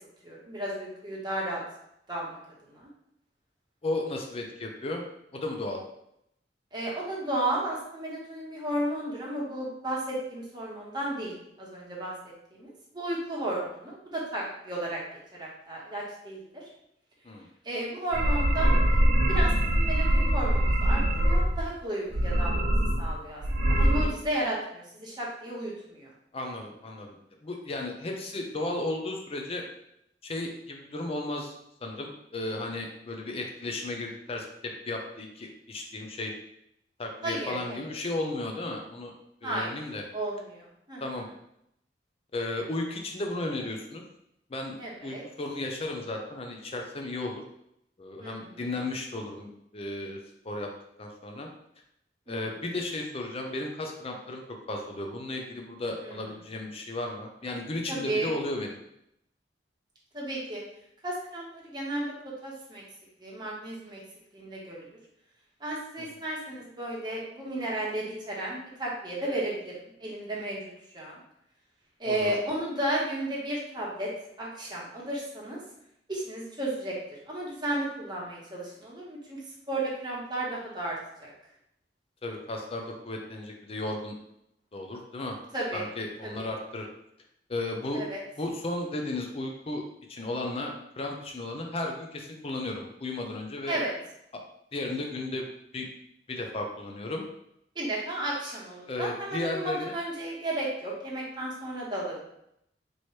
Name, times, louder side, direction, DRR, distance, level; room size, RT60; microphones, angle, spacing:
voice 1, 0.2-1.6 2.1-2.4 2.7-2.9 6.7-12.1 12.6-15.0 15.3-16.6 17.6-26.1 37.2-37.8 39.4-39.8 40.1-41.0 44.8-45.2 48.2-48.6 52.3-52.4 56.0-56.2 57.9-58.3 60.1-60.6 61.0-62.1 62.4-62.8 63.2-64.0 64.3-64.8 65.6-70.6 70.9-71.1 72.0-74.1 74.4-75.6 76.1-79.4 79.7-81.3 85.5-85.8 86.2-86.5 87.9-88.2 93.7-93.9 97.7-102.3, right 1 dB, 25° right, -4 dB, 1.2 m, -33 dB
voice 2, 3.8-5.0 5.3-5.8 17.2-17.5 26.3-29.6 30.2-31.5 31.8-36.3 37.0-39.1 39.4-40.0 41.0-41.3 42.3-44.0 44.5-47.4 48.0-50.2 50.4-50.7 51.0-51.5 52.3-54.4 54.7-58.7 72.0-72.3 82.2-84.1 84.7-85.4 85.7-86.9 87.5-88.0 88.4-89.8 90.1-93.8 94.7-95.5 95.7-95.9 96.3-97.2 98.9-99.9, left 2 dB, 35° left, 2 dB, 0.6 m, -34 dB
sound 1, 18.1-21.6 22.1-23.1 23.4-24.0, equal, 75° right, 0.8 m, -23 dB
4.3 x 3.1 x 3.1 m, 0.77 s
head